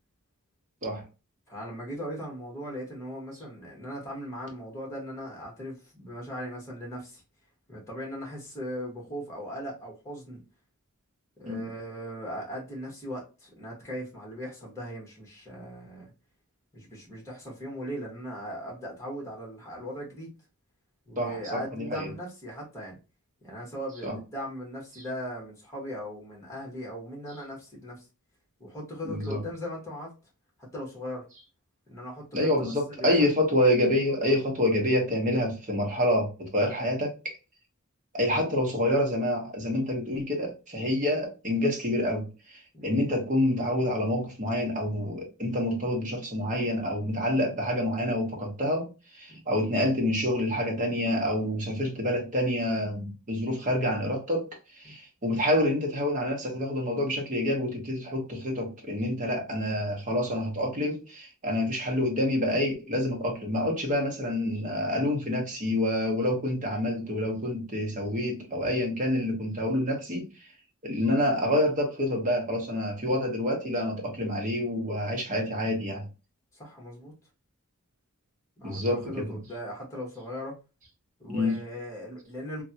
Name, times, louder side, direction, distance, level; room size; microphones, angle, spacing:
voice 1, 1.5-7.2 7.7-10.4 11.4-16.1 16.7-20.3 21.1-23.0 23.4-28.1 28.6-30.1 30.6-31.2 31.9-32.7 33.0-33.4 34.3-34.4 40.7-40.9 42.7-42.9 49.3-49.4 54.8-54.9 76.5-77.1 78.6-80.6 81.2-82.6, equal, 15° left, 1.3 m, -39 dB
voice 2, 21.2-22.1 24.0-24.2 29.0-29.4 32.3-37.3 38.1-48.9 49.2-54.5 54.7-70.3 70.8-76.1 78.6-79.4 81.3-81.6, left 1 dB, 35° right, 1.0 m, -27 dB
3.3 x 2.3 x 2.7 m
head